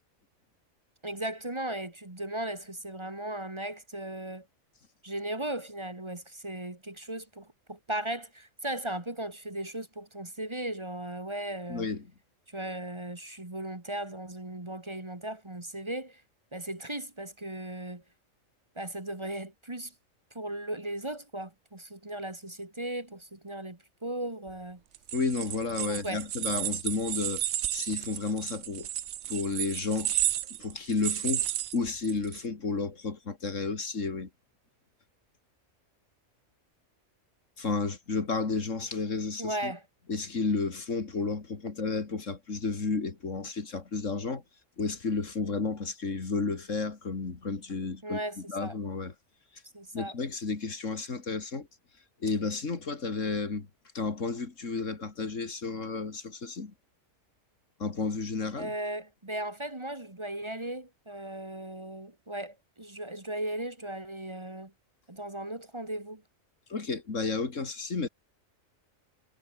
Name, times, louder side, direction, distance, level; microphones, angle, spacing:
voice 1, 1.0-4.5 5.0-11.9 12.5-16.2 16.5-18.0 18.8-19.9 20.3-24.8 25.9-26.2 39.4-39.8 48.0-48.7 49.7-50.1 58.6-64.7 65.1-66.2, right 1 dB, 20° right, 1.8 m, -37 dB
voice 2, 11.7-12.1 25.1-27.4 27.7-28.9 29.3-30.2 30.6-31.5 31.7-34.3 37.6-39.7 40.1-44.4 44.8-48.2 48.5-49.1 49.9-51.7 52.2-53.7 53.9-56.7 57.8-58.7 66.7-68.1, left 4 dB, 70° left, 2.8 m, -32 dB
Key sounds, 24.9-32.4, right 12 dB, 65° right, 0.9 m, -32 dB
omnidirectional pair, 1.4 m